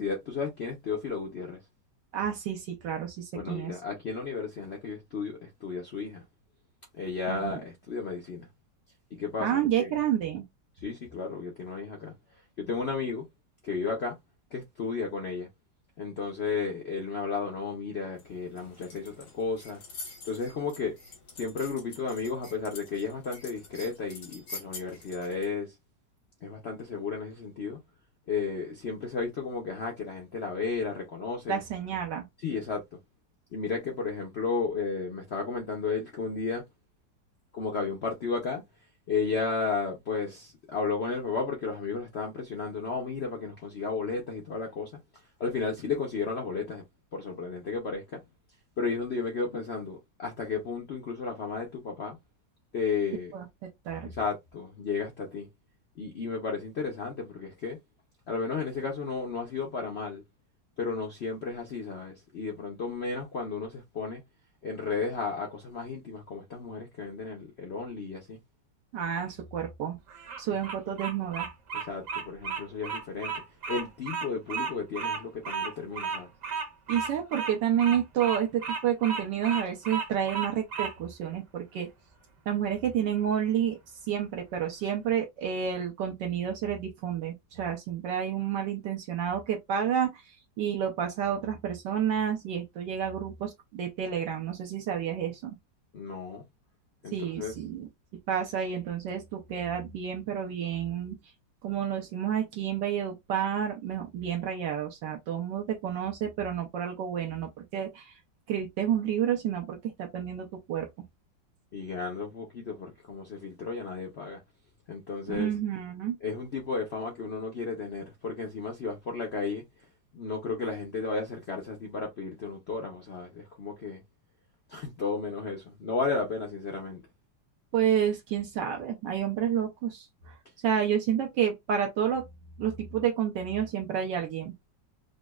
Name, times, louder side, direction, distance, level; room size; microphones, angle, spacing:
voice 1, 0.0-1.6 3.3-6.2 6.9-8.5 9.1-9.9 10.8-12.1 12.6-13.3 13.6-14.2 14.5-15.5 16.0-19.8 20.2-20.9 21.3-25.7 26.4-27.8 28.3-31.6 32.4-32.8 33.5-36.6 37.5-38.6 39.1-44.9 45.4-46.8 47.1-48.2 48.8-52.2 52.7-53.3 54.0-55.5 56.0-57.8 58.3-60.2 60.8-64.2 64.6-68.4 70.6-70.7 71.7-73.3 73.7-76.3 95.9-96.4 97.0-97.5 111.7-114.4 114.9-115.5 116.2-119.6 120.1-124.0 124.7-127.0, left 4 dB, 75° left, 0.6 m, -33 dB
voice 2, 2.1-3.7 7.3-7.5 9.4-10.4 31.5-32.3 53.3-53.5 53.8-54.1 68.9-70.0 70.4-71.5 76.9-81.9 82.5-83.8 84.1-95.6 97.1-97.9 98.3-101.1 101.6-108.1 108.5-110.9 115.3-116.2 127.7-130.4 130.6-132.2 132.6-134.5, right 9 dB, 75° right, 1.3 m, -30 dB
sound 1, 18.2-25.5, left 3 dB, 50° left, 1.8 m, -46 dB
Bird vocalization bird call bird song, 70.1-80.9, right 6 dB, 50° right, 1.3 m, -34 dB
5.1 x 2.0 x 2.3 m
omnidirectional pair, 2.0 m